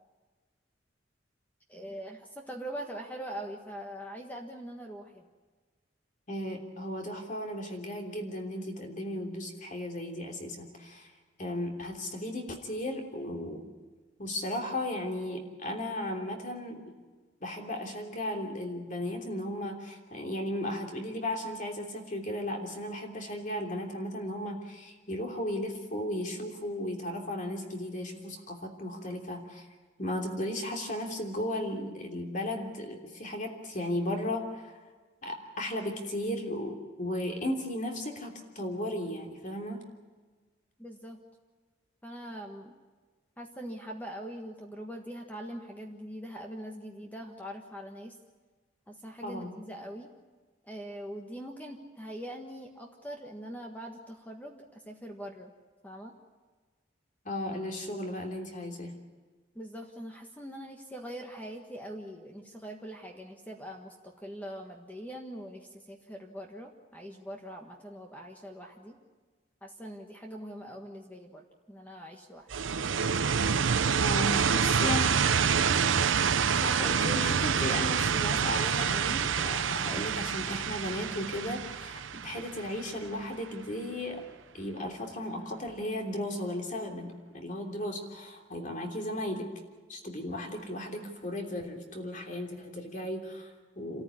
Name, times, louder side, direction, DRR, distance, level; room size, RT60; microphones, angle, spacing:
voice 1, 1.7-5.3 40.8-41.2 42.0-42.7 43.4-48.2 48.9-50.1 50.6-55.5 55.8-56.1 59.5-69.0 69.6-72.5, equal, 10° left, 2 dB, 1.5 m, -42 dB
voice 2, 6.3-11.1 11.4-13.7 14.2-16.9 17.4-29.7 30.0-34.8 35.2-39.8 49.2-49.6 57.2-58.9 74.0-75.2 76.5-84.2 84.5-89.5 89.9-94.0, left 1 dB, 40° left, 3 dB, 3.2 m, -35 dB
sound 1, 72.5-83.2, right 6 dB, 85° right, 0.7 m, -27 dB
28.0 x 14.0 x 9.8 m, 1.4 s
head